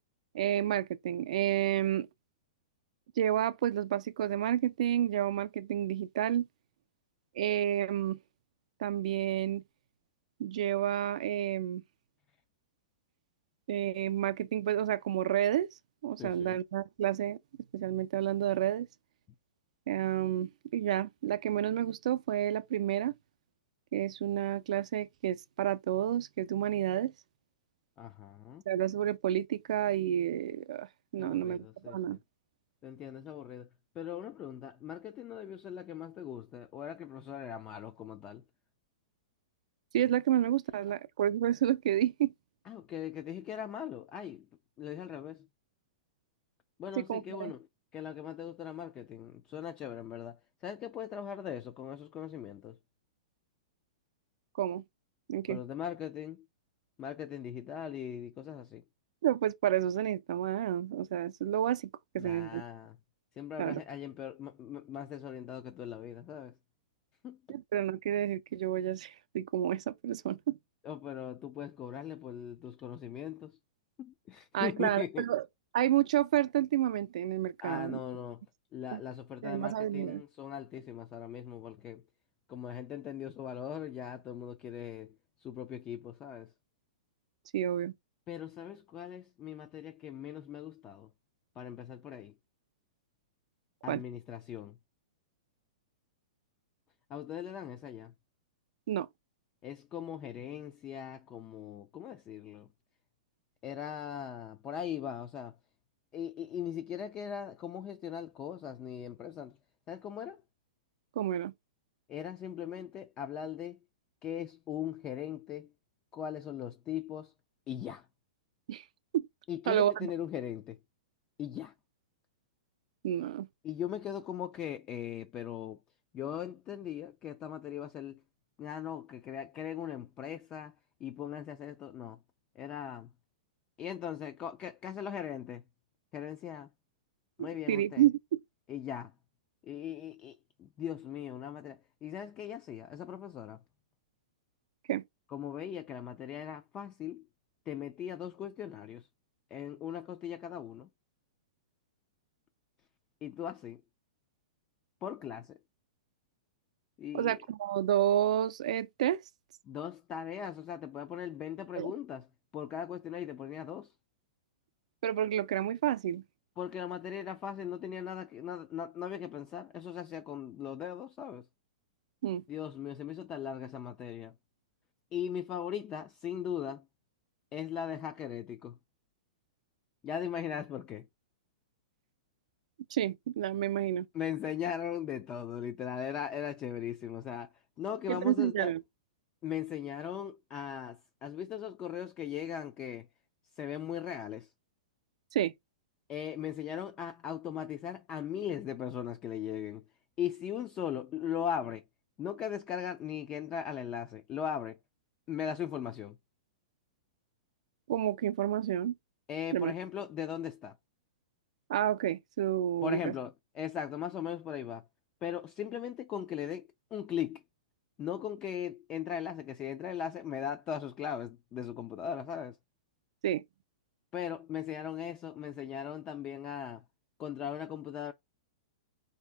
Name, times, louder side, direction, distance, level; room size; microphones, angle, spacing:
voice 1, 0.3-2.1 3.2-6.5 7.4-8.2 8.8-9.6 10.4-11.8 13.7-15.7 16.0-17.4 17.7-18.9 19.9-23.1 23.9-27.1 28.7-30.9 31.1-32.2 39.9-42.3 47.0-47.5 54.6-54.8 55.3-55.6 59.2-61.9 62.1-62.6 63.6-63.8 67.5-70.6 74.5-75.4 75.7-78.0 78.9-79.0 79.4-80.2 87.5-87.9 93.9-94.0 98.9-99.1 111.2-111.5 118.7-118.8 119.1-119.3 119.7-119.9 123.0-123.5 137.4-138.4 144.9-145.0 157.1-159.2 161.8-161.9 165.0-166.2 172.2-172.4 182.9-184.1 188.1-188.8 195.3-195.5 207.9-209.0 209.5-209.7 211.7-213.1 223.2-223.4, right 11 dB, 65° right, 0.4 m, -30 dB
voice 2, 16.2-16.6 28.0-28.6 31.2-32.2 32.8-33.7 34.0-38.4 42.7-44.5 44.8-45.5 46.8-47.7 47.9-52.8 55.5-56.4 57.0-58.8 62.2-63.0 63.4-66.5 67.2-67.6 70.8-73.5 74.0-75.3 77.6-78.4 78.7-82.0 82.5-85.1 85.4-86.5 88.3-91.1 91.6-92.3 93.8-94.8 97.1-98.1 99.6-102.7 103.6-105.6 106.1-109.6 109.9-110.4 112.1-113.8 114.2-115.7 116.1-117.3 117.7-118.1 119.5-120.8 121.4-121.7 123.6-125.8 126.1-128.2 128.6-130.7 131.0-132.2 132.6-133.1 133.8-135.6 136.1-136.7 137.4-138.0 138.7-139.1 139.6-143.6 145.3-147.3 147.7-149.1 149.5-150.9 153.2-153.8 155.0-155.6 157.0-157.4 159.6-162.3 162.5-163.9 166.6-171.5 172.5-174.3 175.1-176.9 177.5-178.8 180.0-181.1 184.1-187.5 187.8-188.7 189.4-193.1 193.6-194.5 196.1-199.8 200.2-201.8 202.2-204.8 205.3-206.2 209.3-210.8 212.8-214.8 215.2-217.4 218.0-222.6 224.1-226.8 227.2-228.1, left 9 dB, 20° left, 0.3 m, -39 dB
4.2 x 2.7 x 3.3 m
hypercardioid pair, 150°, 4 cm